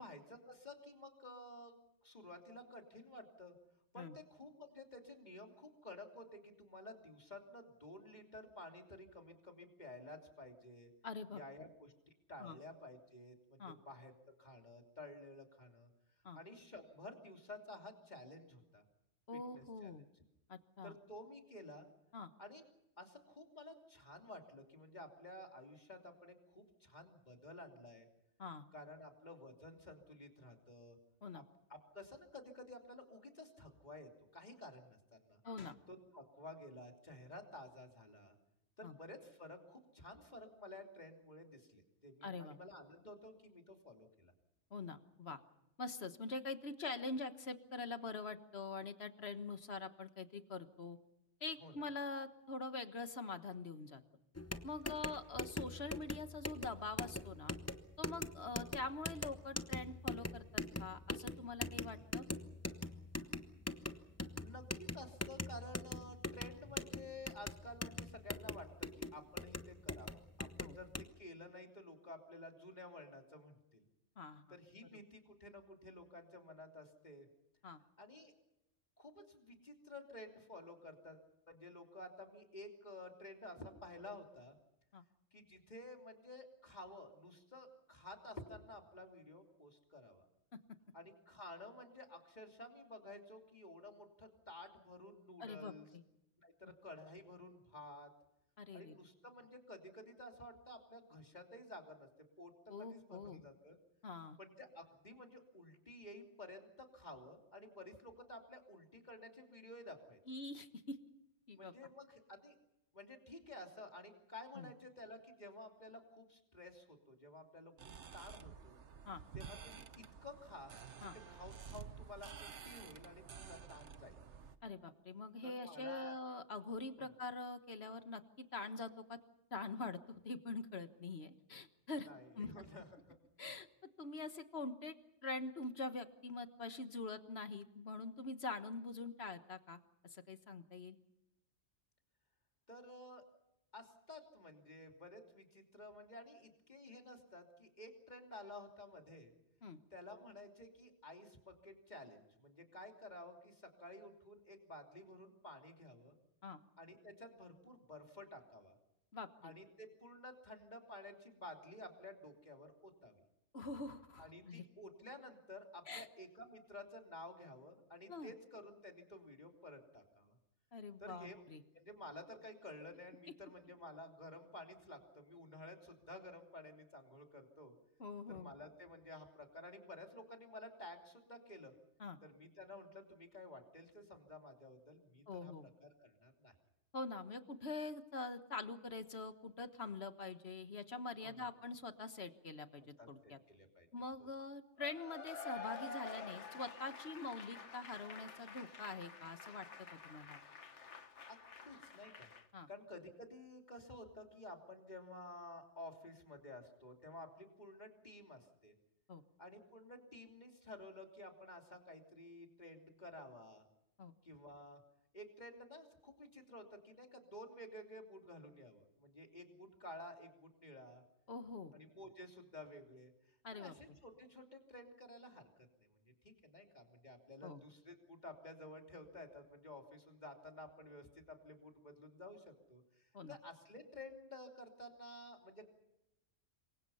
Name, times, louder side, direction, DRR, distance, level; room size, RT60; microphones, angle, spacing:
voice 1, 0.0-1.8 2.0-3.5 3.9-10.9 11.3-11.9 12.3-14.1 14.4-15.9 16.3-18.8 19.5-19.9 20.8-21.9 22.4-22.6 23.0-28.1 28.7-31.0 31.3-31.4 31.7-35.4 35.9-38.3 38.8-44.3 51.6-51.8 54.8-54.9 64.4-73.9 74.5-77.3 78.0-78.3 79.0-84.6 85.3-90.3 90.9-95.9 96.4-98.1 98.7-102.1 102.4-102.5 102.8-103.8 104.4-110.2 111.6-112.5 112.9-117.7 118.1-118.8 119.3-120.7 121.3-124.2 125.4-126.2 127.0-127.1 132.1-133.2 142.7-143.2 143.7-149.3 149.9-156.2 156.8-158.7 159.4-163.2 164.2-170.4 171.0-171.4 171.7-177.7 178.3-181.7 182.2-185.5 185.8-186.5 191.2-191.5 193.0-193.9 194.2-194.3 201.3-202.3 202.7-208.7 209.4-213.6 214.2-214.8 215.1-221.0 221.7-223.1 223.5-226.0 226.2-235.7, left 1 dB, 40° left, 3 dB, 3.1 m, -53 dB
voice 2, 11.0-11.4 12.4-12.6 13.6-13.8 16.2-16.4 19.3-20.0 20.5-20.9 22.1-22.3 28.4-28.6 31.2-31.4 35.4-35.8 38.8-39.0 42.2-42.6 44.7-45.4 45.8-51.0 51.4-54.0 54.6-57.6 58.0-62.3 70.6-70.8 74.2-74.4 77.6-77.8 84.9-85.0 95.4-96.0 98.6-99.0 102.7-103.4 104.0-104.4 110.3-111.0 111.5-111.7 114.5-114.7 119.1-119.2 121.0-121.2 124.6-129.2 129.5-132.1 132.3-132.5 133.4-133.7 134.0-135.0 135.2-139.8 140.1-141.0 149.6-149.8 156.4-156.6 159.1-159.5 163.5-164.6 165.9-166.1 168.1-168.3 170.7-171.6 178.0-178.5 182.0-182.2 185.3-185.7 186.9-193.4 193.9-199.7 200.0-200.4 202.5-202.7 209.1-209.2 214.0-214.1 221.3-221.7 223.4-223.7 227.4-227.6 233.1-233.4, left 3 dB, 65° left, 10 dB, 1.6 m, -45 dB
sound 1, 54.4-71.1, left 2 dB, 15° left, 0.9 m, -43 dB
sound 2, 117.8-124.6, right 7 dB, 80° right, 1.3 m, -52 dB
Cheering / Applause / Crowd, 194.8-202.4, left 5 dB, 80° left, 1.5 m, -50 dB
27.5 x 23.0 x 5.6 m, 0.88 s
omnidirectional pair, 1.2 m